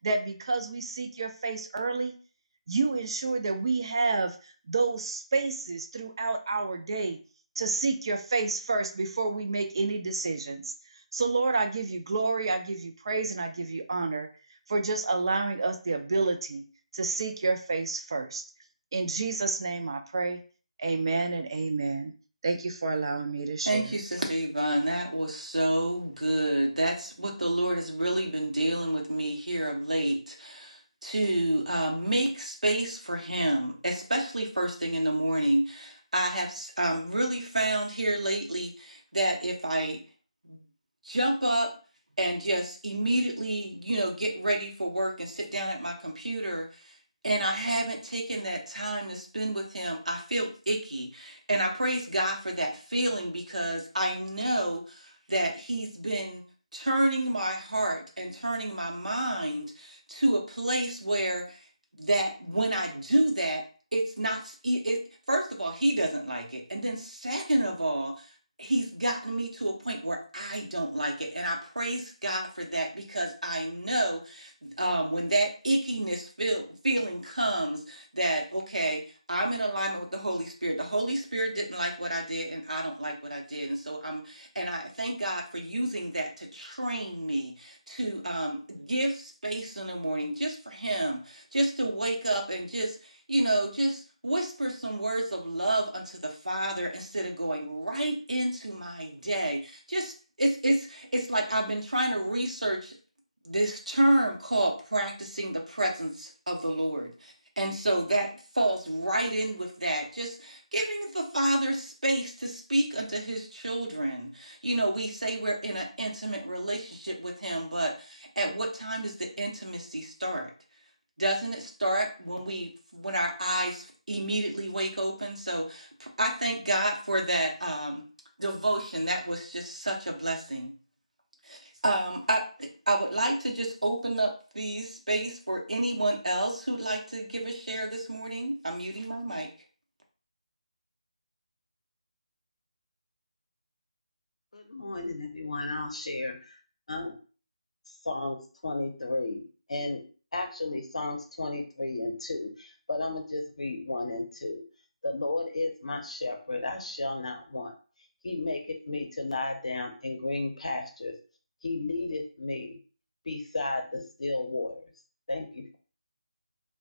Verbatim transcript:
that because we seek your face early, you ensure that we have those spaces throughout our day to seek your face first before we make any decisions. So Lord, I give you glory, I give you praise, and I give you honor for just allowing us the ability to seek your face first. In Jesus' name I pray, amen and amen. Thank you for allowing me to share. Thank you, Sister Yvonne. That was so good. That's what the Lord has really been dealing with me here of late, to uh, make space for him, especially first thing in the morning. I have um, really found here lately that if I jump up and just immediately, you know, get ready for work and sit down at my computer, and I haven't taken that time to spend with him, I feel icky. And I praise God for that feeling, because I know that he's been turning my heart and turning my mind to a place where that when I do that, it's not, it, first of all, he doesn't like it. And then second of all, he's gotten me to a point where I don't like it. And I praise God for that, because I know um, when that ickiness feel, feeling comes that, okay, I'm in alignment with the Holy Spirit. The Holy Spirit didn't like what I did, and I don't like what I did. And so I'm, and I thank God for using that to train me to um, give space in the morning just for him, just to wake up and just, you know, just whisper some words of love unto the Father instead of going right into my day. Just it's it's it's like I've been trying to research this term called practicing the presence of the Lord. And so that falls right in with that. Just giving the Father space to speak unto his children. You know, we say we're in an intimate relationship with him, but at what time does the intimacy start? Doesn't it start when we, when our eyes immediately wake open? So I thank God for that um, devotion. That was just such a blessing. Um, I, I would like to just open up the space for anyone else who'd like to give a share this morning. I'm muting my mic. Good morning, everyone. I'll share um, Psalms twenty-three, and actually Psalms twenty-three and two, but I'm going to just read one and two. The Lord is my shepherd, I shall not want. He maketh me to lie down in green pastures. He leadeth me beside the still waters. Thank you.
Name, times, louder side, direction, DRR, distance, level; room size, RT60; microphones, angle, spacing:
voice 1, 0.0-2.1 2.7-4.4 4.7-7.2 7.6-10.7 11.1-14.3 14.7-16.6 16.9-18.4 18.9-20.4 20.8-22.1 22.4-23.9, right 3 dB, 40° right, 5 dB, 0.3 m, -29 dB
voice 2, 23.7-40.0 40.5-40.6 41.0-41.7 42.2-46.7 47.2-56.4 56.7-61.6 62.0-63.6 63.9-65.0 65.3-68.1 68.6-79.0 79.3-92.9 93.3-100.1 100.4-102.9 103.4-120.5 121.2-128.0 128.4-130.7 131.5-139.5, right 1 dB, 80° right, 1 dB, 0.7 m, -29 dB
voice 3, 144.5-146.6 146.9-147.2 148.0-148.4 148.6-149.4 149.7-150.0 150.3-154.6 155.0-157.7 158.2-161.1 161.6-162.8 163.3-164.8 165.3-165.8, left 2 dB, 60° left, 3 dB, 0.6 m, -33 dB
2.2 x 2.1 x 2.6 m, 0.37 s
figure-of-eight pair, 155°, 4 cm